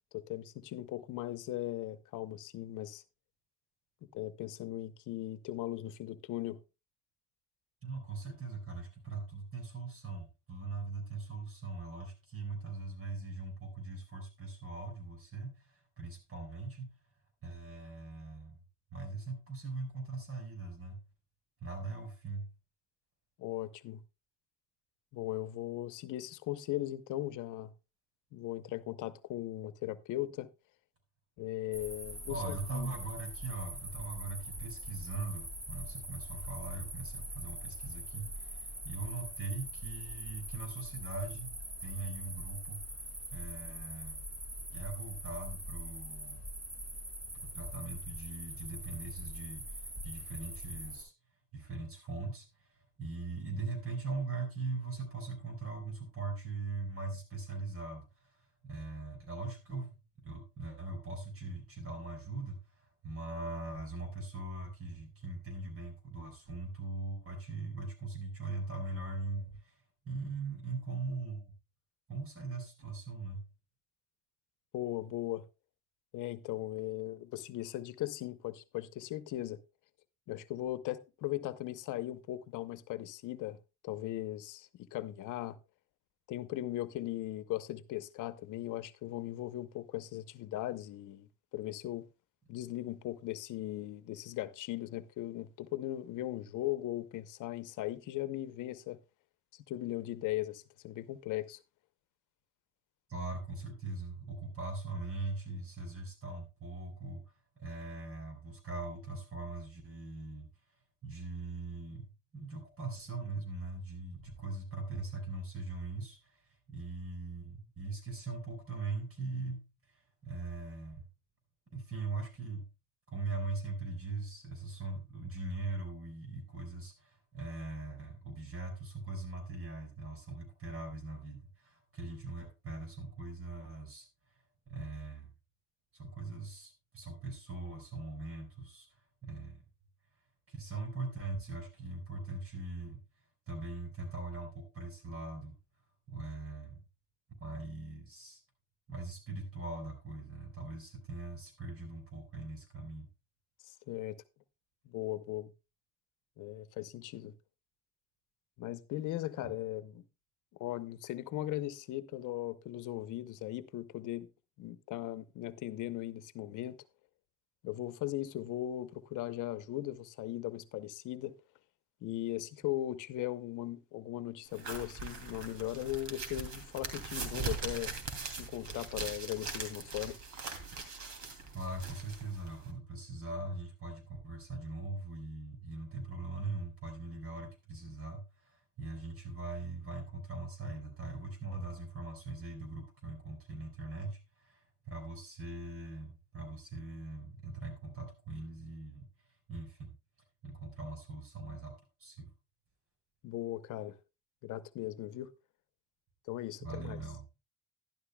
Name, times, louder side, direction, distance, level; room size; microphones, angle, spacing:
voice 1, 0.1-3.0 4.1-6.6 23.4-24.0 25.1-27.7 28.3-30.5 31.4-32.9 74.7-75.4 76.1-79.6 80.3-83.6 83.8-85.6 86.3-91.3 91.5-92.1 92.5-99.0 99.7-101.6 153.6-154.2 154.9-155.5 156.4-157.3 158.6-160.0 160.6-164.3 164.6-166.8 167.6-171.3 172.0-177.9 178.3-180.2 203.2-203.9 204.4-205.3 206.3-207.0, left 15 dB, 90° left, 0.8 m, -38 dB
voice 2, 7.8-17.0 17.4-18.6 18.9-21.0 21.6-22.5 32.3-42.8 43.3-44.2 44.7-46.5 47.4-51.1 51.5-59.9 60.2-71.4 72.1-73.5 103.1-107.2 107.6-110.5 111.0-112.1 112.3-121.0 121.7-122.7 123.1-134.1 134.7-135.3 135.9-138.9 139.2-139.6 140.5-143.0 143.5-145.6 146.1-146.8 147.4-148.4 148.9-153.1 159.4-159.5 181.5-200.0 200.4-202.3 206.6-207.3, right 3 dB, 45° right, 5.1 m, -41 dB
sound 1, 31.7-51.0, right 1 dB, 30° right, 5.9 m, -43 dB
sound 2, 174.5-182.7, right 4 dB, 65° right, 2.7 m, -41 dB
12.0 x 12.0 x 2.2 m
cardioid pair, 90°, 30 cm